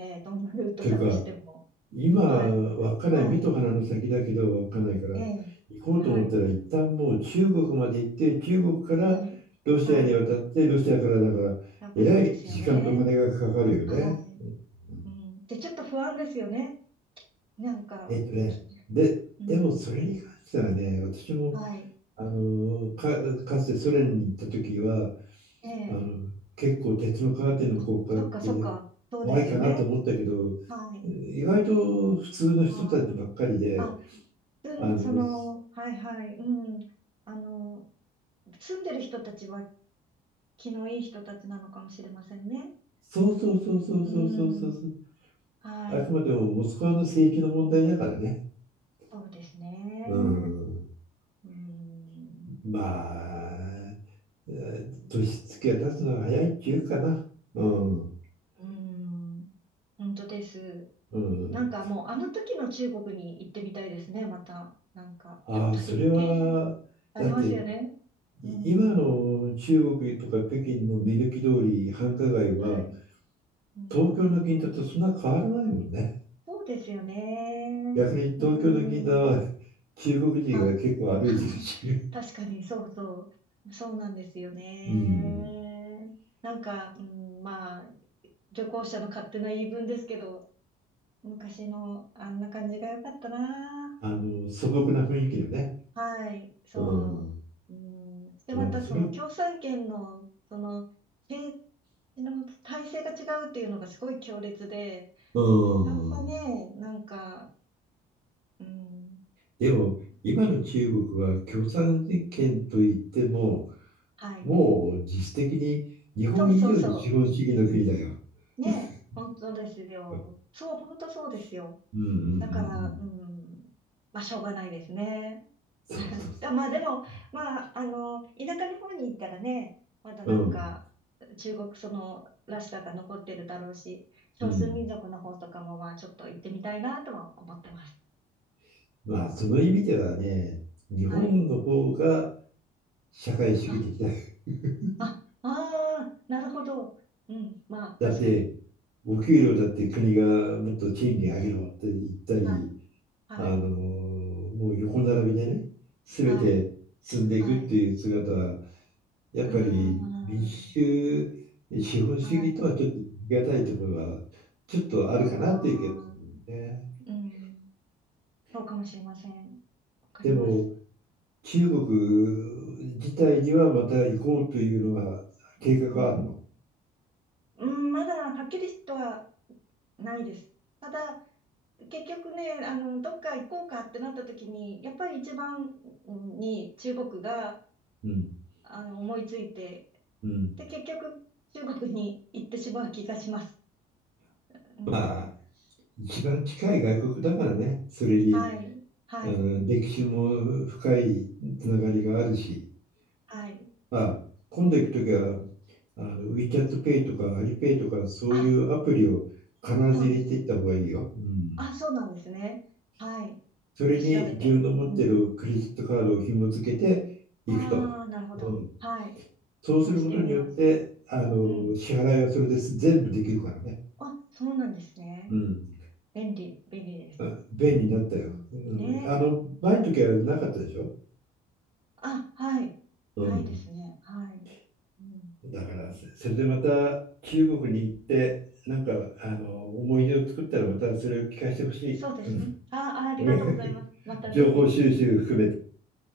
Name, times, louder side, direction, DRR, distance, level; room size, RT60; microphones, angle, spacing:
voice 1, 0.0-1.6 2.3-2.6 3.1-3.5 5.1-5.5 6.0-6.3 9.0-9.3 9.9-10.2 11.8-13.1 13.9-14.4 15.0-16.7 17.6-18.1 19.4-19.7 21.5-21.9 25.6-26.0 28.2-28.8 29.1-29.8 30.7-31.1 32.7-33.3 33.8-33.9 34.6-36.8 37.3-37.8 38.6-39.6 40.6-42.7 44.0-44.7 45.6-46.1 49.1-50.5 51.4-52.6 58.6-59.5 60.0-60.8 61.5-64.7 64.9-66.5 67.1-67.9 68.4-68.8 72.6-72.9 73.7-74.2 76.5-78.0 78.4-79.4 80.5-80.8 81.3-83.2 83.6-86.1 86.4-87.9 88.5-90.4 91.2-93.9 96.0-97.2 97.7-100.2 100.5-100.8 101.3-101.5 102.2-105.3 105.9-107.5 108.6-109.2 114.2-114.5 116.3-117.0 118.6-118.9 119.2-121.7 122.4-123.6 124.1-125.4 125.9-129.7 130.0-130.8 131.4-132.2 132.5-134.0 134.4-137.9 141.1-141.4 143.7-143.8 145.0-145.1 145.4-146.9 147.3-148.5 151.1-151.7 152.4-152.7 153.3-153.7 156.3-156.6 157.4-157.7 159.5-160.7 162.2-162.6 165.2-166.2 167.1-167.6 168.5-169.6 170.2-170.5 175.9-176.1 177.6-179.2 180.0-180.4 180.8-181.2 181.9-187.5 188.7-189.8 190.6-191.2 191.5-193.5 194.7-195.2 198.3-198.8 199.1-199.5 203.3-203.7 208.3-208.5 209.9-210.4 211.6-212.6 213.0-213.3 214.0-214.5 214.9-215.0 217.5-219.1 219.8-220.5 221.4-221.7 224.0-225.3 226.1-227.2 228.2-228.4 228.7-229.1 229.7-229.9 232.0-232.7 233.2-234.5 235.0-235.3 241.9-244.6, right 3 dB, 30° right, -1 dB, 2.4 m, -35 dB
voice 2, 0.8-1.2 1.9-5.2 5.8-9.2 9.7-11.6 11.9-14.5 14.9-15.0 18.1-18.6 18.9-19.2 19.5-21.5 22.2-25.1 25.9-26.1 26.6-28.6 29.2-30.5 31.0-33.9 34.8-35.2 43.1-44.9 45.9-48.4 50.0-50.7 52.6-53.9 54.5-57.2 57.5-58.1 61.1-61.6 65.4-66.7 67.2-67.5 68.4-72.8 73.9-76.1 77.9-79.5 80.0-82.1 84.8-85.5 94.0-95.7 96.7-97.3 98.5-99.0 105.3-106.2 109.6-110.0 110.2-113.6 114.4-115.8 116.1-118.1 118.6-118.8 121.9-122.9 125.9-126.3 130.2-130.6 134.4-134.7 139.0-140.5 140.9-142.3 143.1-144.9 148.0-148.4 149.0-152.7 153.4-155.6 156.1-156.7 157.0-158.5 159.3-161.3 161.7-164.2 164.7-165.9 166.2-166.9 170.2-170.7 171.4-175.2 175.6-176.3 188.0-188.3 190.2-190.5 194.8-195.3 196.0-198.4 199.2-202.6 203.9-204.2 204.5-205.4 206.0-209.2 209.6-211.6 213.8-217.0 217.5-217.8 218.4-218.6 219.6-223.8 225.3-225.6 227.2-229.4 229.6-230.9 233.2-233.5 234.5-234.6 235.4-237.0 237.2-242.0 242.3-242.4 243.2-243.6 244.3-245.5, right 1 dB, 65° right, -5 dB, 2.9 m, -25 dB
6.1 x 5.8 x 2.7 m, 0.42 s
cardioid pair, 110°, 17 cm